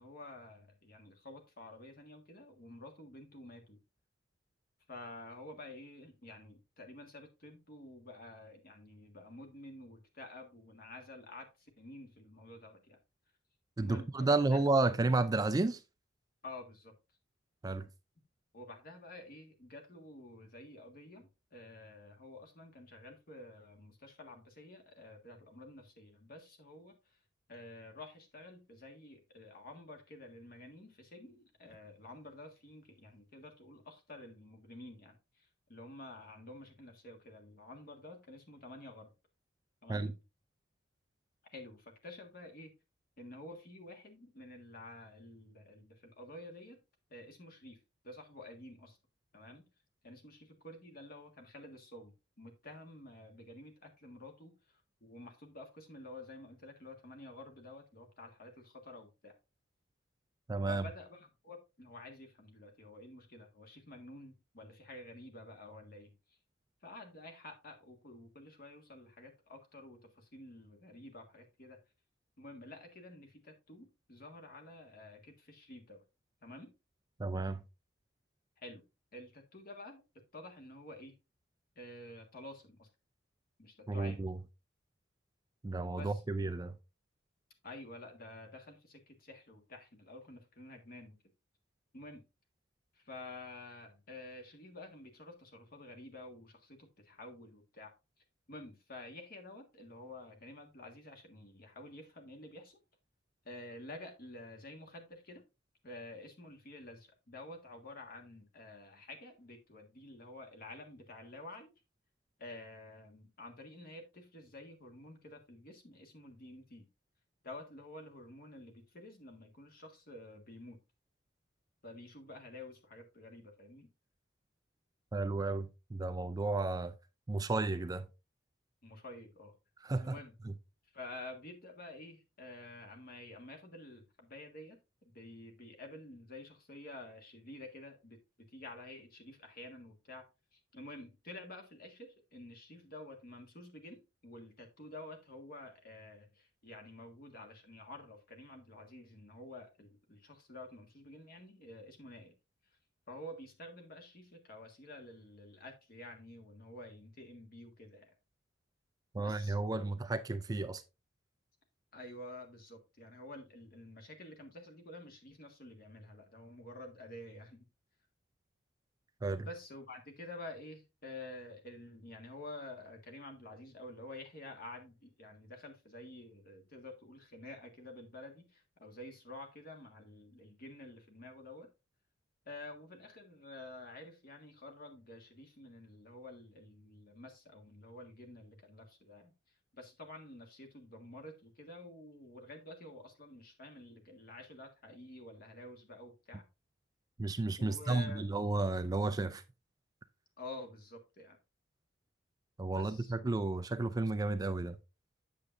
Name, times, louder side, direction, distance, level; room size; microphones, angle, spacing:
voice 1, 0.0-3.8 4.9-13.0 13.8-14.6 16.4-16.9 18.5-26.9 27.5-39.1 39.8-40.1 41.5-42.7 43.2-46.8 47.1-47.8 48.0-49.0 49.3-49.6 50.0-59.3 60.7-66.2 66.8-71.8 72.4-76.0 76.4-76.7 78.6-78.8 79.1-80.0 80.3-81.1 81.7-82.9 83.6-84.2 86.0-86.2 87.6-91.2 91.9-92.2 92.9-97.9 98.5-102.8 103.4-105.4 105.8-111.7 112.4-116.8 117.4-120.8 121.8-123.9 128.8-129.5 130.0-130.3 130.9-134.8 135.0-140.2 140.5-152.3 153.1-158.1 159.2-159.9 161.9-167.7 169.4-181.7 182.4-189.3 189.7-196.4 197.6-198.2 200.4-201.4 202.7-203.1, left 2 dB, 50° left, 1.5 m, -50 dB
voice 2, 13.8-15.8 17.6-17.9 39.9-40.1 60.5-60.8 77.2-77.6 83.9-84.4 85.6-86.7 125.1-126.9 127.3-128.1 129.8-130.2 159.1-160.8 169.2-169.5 197.2-199.4 202.6-204.8, right 2 dB, 20° right, 0.3 m, -32 dB
8.1 x 7.1 x 2.5 m
head